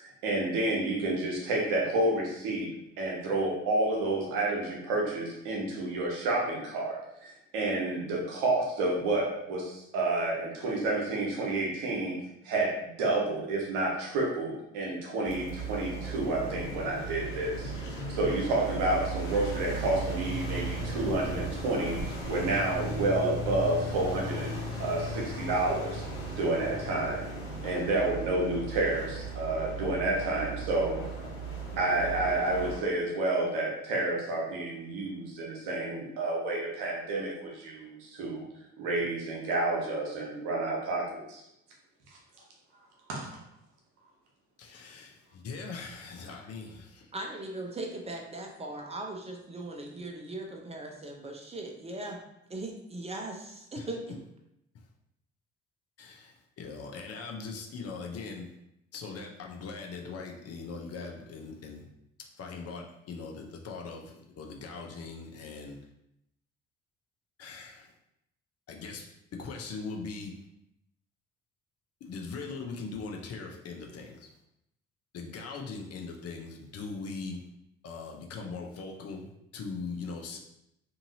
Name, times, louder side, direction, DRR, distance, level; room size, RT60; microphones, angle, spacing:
voice 1, 0.0-2.7 3.0-12.2 12.4-17.7 18.1-26.0 26.3-27.3 27.6-31.0 31.8-38.4 38.8-41.4 43.1-43.3, right 2 dB, 75° right, -2 dB, 0.9 m, -30 dB
sound 1, 15.2-32.8, right 2 dB, 75° left, 0.9 m, -36 dB
voice 2, 44.6-47.1 53.8-53.9 56.0-58.5 58.9-61.9 62.4-65.8 67.4-67.9 68.7-70.3 72.0-74.3 75.1-77.4 77.8-80.4, left 4 dB, 50° left, 1 dB, 0.7 m, -40 dB
voice 3, 47.1-52.2 52.5-54.2, right 2 dB, 20° right, 1 dB, 0.7 m, -39 dB
2.7 x 2.6 x 2.7 m, 0.81 s
hypercardioid pair, 50°, 32 cm